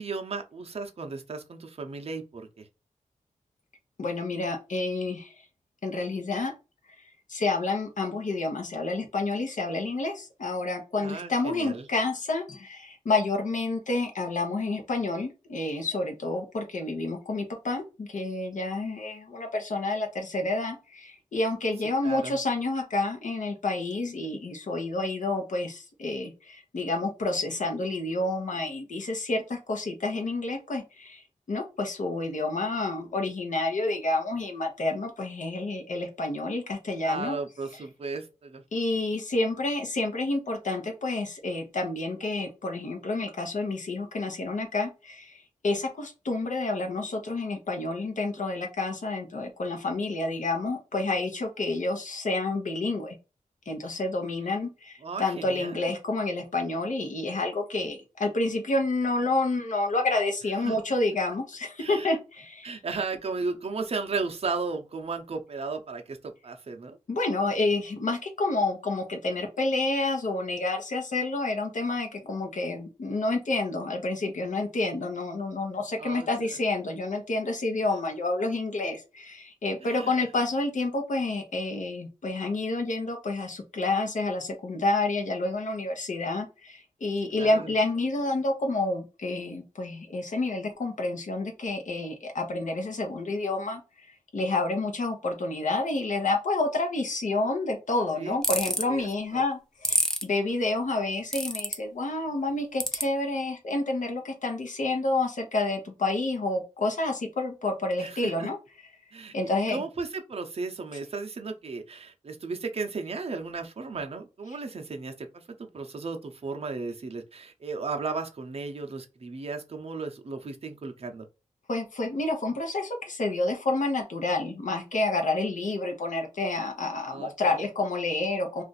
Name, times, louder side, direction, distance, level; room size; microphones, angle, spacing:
voice 1, 0.0-2.7 11.0-11.9 22.0-22.4 37.0-38.6 55.0-55.9 60.6-60.8 61.8-62.2 62.6-67.0 76.0-76.5 79.8-80.2 87.4-87.7 98.2-98.4 98.9-99.4 108.0-108.5 109.1-109.3 109.7-121.3 127.1-127.5, right 4 dB, 50° right, 0.6 m, -35 dB
voice 2, 4.0-5.3 5.8-6.5 7.3-37.4 38.7-53.2 53.7-62.7 67.1-93.8 94.3-108.6 109.3-109.8 121.7-128.6, left 2 dB, 70° left, 0.8 m, -29 dB
sound 1, 98.4-98.8 99.8-100.2 101.3-101.7 102.8-103.0, equal, 5° left, 0.5 m, -25 dB
2.4 x 2.4 x 3.9 m
wide cardioid pair, 105°, 14 cm